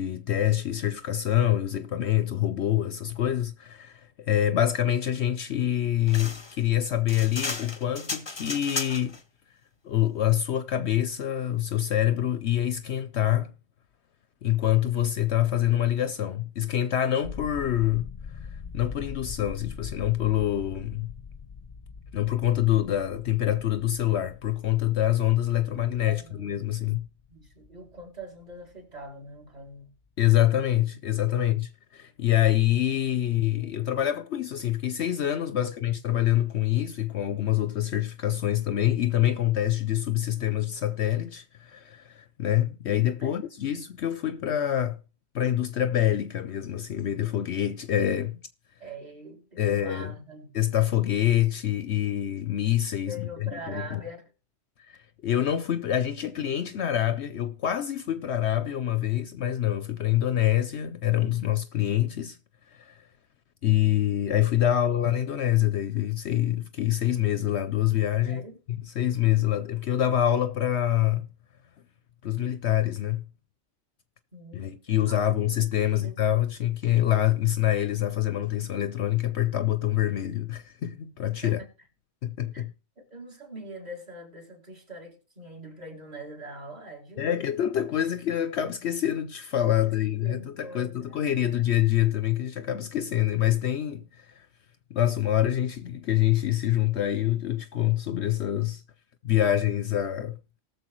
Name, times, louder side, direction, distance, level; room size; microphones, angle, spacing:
voice 1, 0.0-9.2 9.8-13.5 14.4-18.1 18.7-21.1 22.1-27.1 30.2-45.0 45.3-48.4 49.6-50.1 50.5-53.3 53.5-54.0 55.2-62.4 62.8-62.9 63.6-68.4 69.0-71.3 72.2-73.2 74.5-81.6 82.2-82.7 87.2-94.5 94.9-98.8 99.2-100.4, left 12 dB, 65° left, 0.9 m, -26 dB
sound 1, 6.1-9.2, left 3 dB, 25° left, 0.8 m, -34 dB
sound 2, 17.2-29.1 29.4-29.7 30.0-30.2, left 6 dB, 45° left, 0.5 m, -43 dB
voice 2, 26.0-26.7 27.3-29.9 30.8-31.5 33.6-34.0 35.6-36.0 43.2-43.4 48.8-50.6 53.1-54.2 68.3-68.6 74.3-76.2 81.4-81.6 82.5-82.6 83.0-87.4 89.7-91.6, right 1 dB, 30° right, 2.8 m, -44 dB
19.0 x 6.8 x 3.1 m
omnidirectional pair, 1.3 m